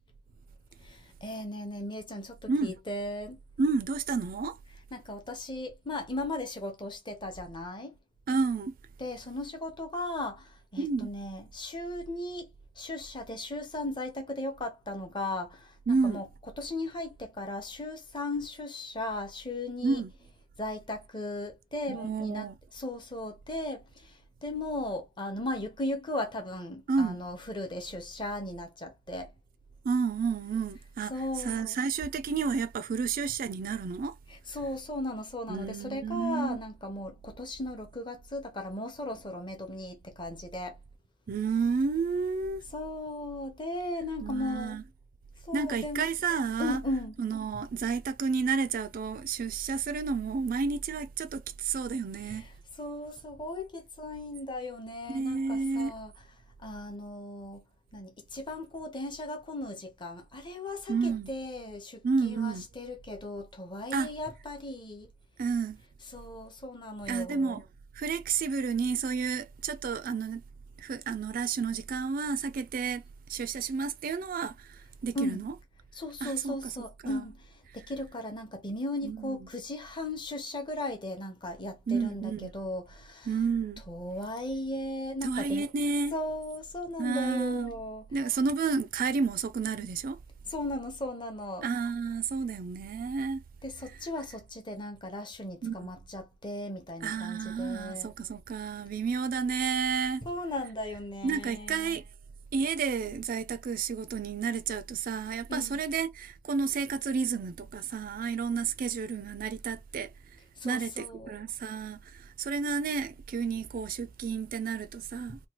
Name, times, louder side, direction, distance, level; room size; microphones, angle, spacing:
voice 1, 0.8-3.4 4.9-7.9 9.0-12.5 12.8-16.3 16.6-20.0 20.6-22.4 22.7-29.3 31.1-31.8 34.5-40.8 42.7-44.8 45.4-46.1 46.6-47.1 52.2-52.5 52.8-56.1 56.6-57.6 57.9-65.1 66.1-67.6 75.1-75.5 76.0-83.3 83.9-85.7 86.1-88.0 90.5-91.7 93.6-98.1 100.2-102.0 105.5-105.8 110.6-111.3 115.3-115.4, left 1 dB, 25° left, 0.8 m, -37 dB
voice 2, 2.5-2.8 3.6-4.6 8.3-8.7 10.8-11.1 15.9-16.2 19.8-20.1 21.9-22.6 26.9-27.2 29.8-34.2 35.5-36.6 41.3-42.6 44.2-44.8 45.5-52.5 55.1-55.9 60.9-61.3 62.0-62.7 63.9-64.1 65.4-65.8 67.1-67.7 67.9-70.4 70.8-73.0 73.3-75.6 76.2-77.3 77.9-78.0 79.0-79.5 81.9-82.5 83.3-83.8 85.2-86.2 87.0-87.7 88.1-90.2 91.6-93.4 93.8-94.2 95.6-95.9 97.0-100.2 100.6-100.7 101.2-102.0 102.5-110.1 110.6-115.4, right 5 dB, 45° right, 0.3 m, -31 dB
3.1 x 2.2 x 2.9 m
head